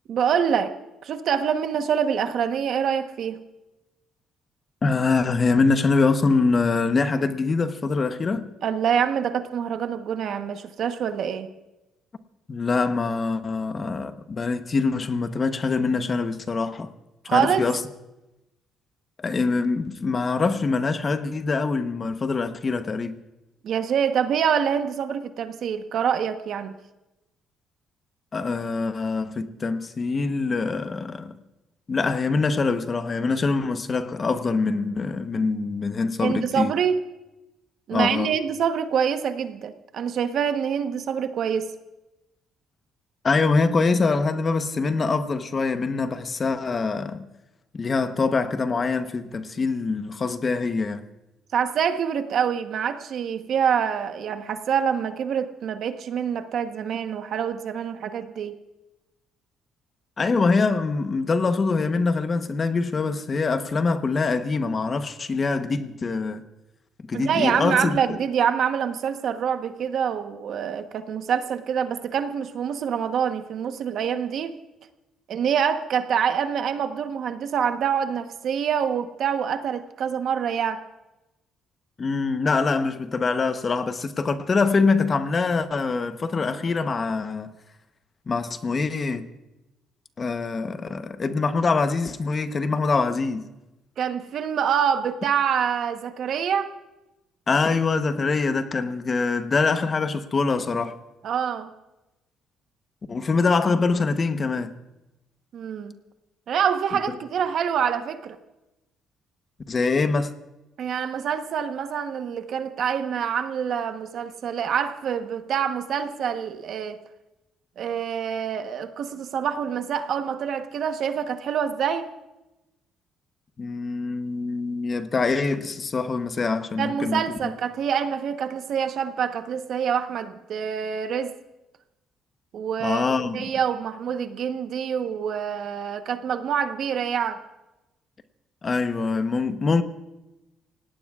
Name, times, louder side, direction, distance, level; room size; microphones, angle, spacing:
voice 1, 0.1-3.4 8.6-11.5 17.3-17.7 23.6-26.8 36.2-37.0 37.9-41.7 51.5-58.6 67.1-74.6 75.3-80.8 94.0-96.8 101.2-101.7 105.5-105.9 106.5-108.4 110.8-117.0 117.8-122.1 126.8-131.4 132.5-133.1 133.3-137.4, right 7 dB, 60° right, 1.1 m, -26 dB
voice 2, 4.8-8.5 12.5-16.9 17.3-17.8 19.2-23.2 28.3-31.4 31.9-36.7 37.9-38.3 43.2-47.2 47.7-51.0 60.2-66.4 67.1-68.2 82.0-87.5 88.3-89.3 90.2-93.5 97.5-101.0 103.1-104.7 106.9-107.2 109.7-110.3 123.6-127.3 132.8-133.5 138.6-139.8, left 4 dB, 30° left, 1.0 m, -24 dB
29.0 x 18.0 x 2.4 m
cardioid pair, 115°, 0 cm